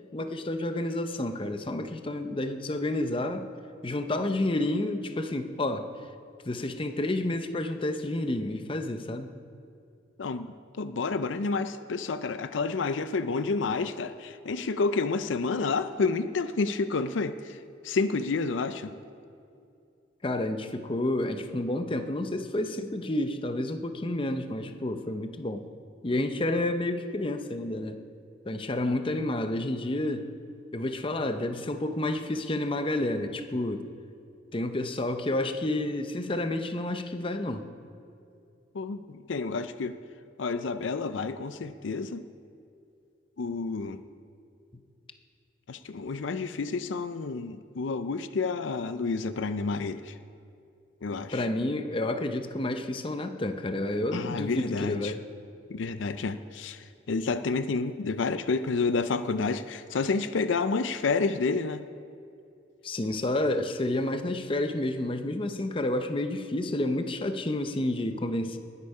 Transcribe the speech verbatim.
Uma questão de organização, cara. É só uma questão da gente se organizar, juntar um dinheirinho, tipo assim, ó, vocês têm três meses pra juntar esse dinheirinho e fazer, sabe? Não, pô, bora, bora demais. Pessoal, cara, aquela de magia foi bom demais, cara. A gente ficou o quê? Uma semana lá? Foi muito tempo que a gente ficou, não foi? Cinco dias, eu acho. Cara, a gente ficou, a gente ficou um bom tempo. Não sei se foi cinco dias, talvez um pouquinho menos, mas, pô, foi muito bom. E a gente era meio que criança ainda, né? A gente era muito animado. Hoje em dia, eu vou te falar, deve ser um pouco mais difícil de animar a galera. Tipo, tem um pessoal que eu acho que, sinceramente, não acho que vai, não. Pô, quem? Eu acho que ó, a Isabela vai, com certeza. O... Acho que os mais difíceis são o Augusto e a Luísa pra animar eles, eu acho. Pra mim, eu acredito que o mais difícil é o Natan, cara. Eu Ah, é duvido que ele verdade. vai. Verdade, é. Ele tá- também tem várias coisas pra resolver da faculdade. Só se a gente pegar umas férias dele, né? Sim, só acho que seria mais nas férias mesmo. Mas mesmo assim, cara, eu acho meio difícil. Ele é muito chatinho, assim, de convencer.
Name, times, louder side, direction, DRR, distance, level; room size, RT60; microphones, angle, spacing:
voice 1, 0.1-3.4 3.8-5.9 6.4-9.3 20.2-25.6 26.0-28.0 28.4-30.3 30.7-33.8 34.5-37.6 51.3-55.2 62.8-68.6, left 1 dB, 25° left, 8 dB, 0.6 m, -30 dB
voice 2, 10.2-17.6 17.8-18.9 38.7-40.0 40.4-42.3 43.4-44.0 45.7-50.1 51.0-51.4 54.1-55.1 55.7-61.8, left 4 dB, 75° left, 12 dB, 0.5 m, -29 dB
19.5 x 8.2 x 5.4 m, 2.5 s
head